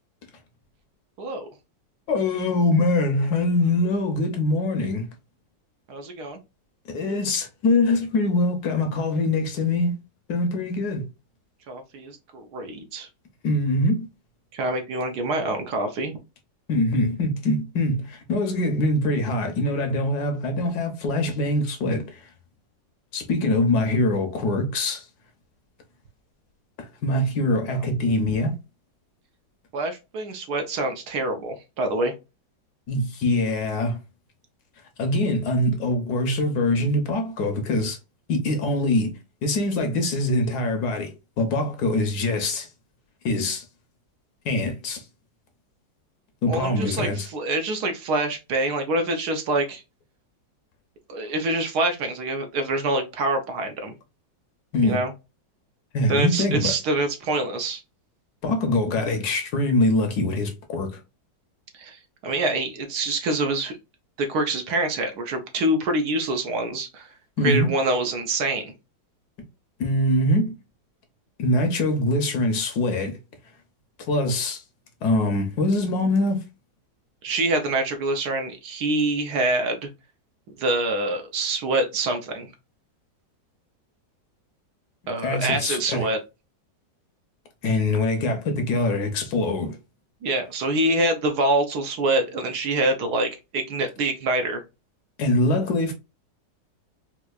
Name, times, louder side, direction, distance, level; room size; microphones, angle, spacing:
voice 1, 1.2-1.5 5.9-6.4 11.7-13.1 14.5-16.1 29.7-32.1 46.5-49.8 51.1-53.9 54.8-55.1 56.1-57.8 61.8-63.8 64.2-67.1 67.4-68.6 77.2-79.9 80.6-82.5 85.1-86.2 90.2-94.6, right 2 dB, 70° right, 1.2 m, -25 dB
voice 2, 2.1-5.0 6.9-9.9 10.3-11.0 13.4-14.1 16.7-22.2 23.1-25.1 26.8-28.5 32.9-34.0 35.0-38.0 38.3-39.1 39.4-42.7 43.2-43.6 44.4-45.0 46.4-47.3 54.7-55.0 55.9-56.7 58.4-61.0 67.4-67.7 69.8-70.6 71.4-73.2 74.1-74.6 75.0-76.4 85.2-86.1 87.6-89.8 95.2-95.9, left 1 dB, 65° left, 1.2 m, -23 dB
4.4 x 2.4 x 2.3 m
omnidirectional pair, 2.0 m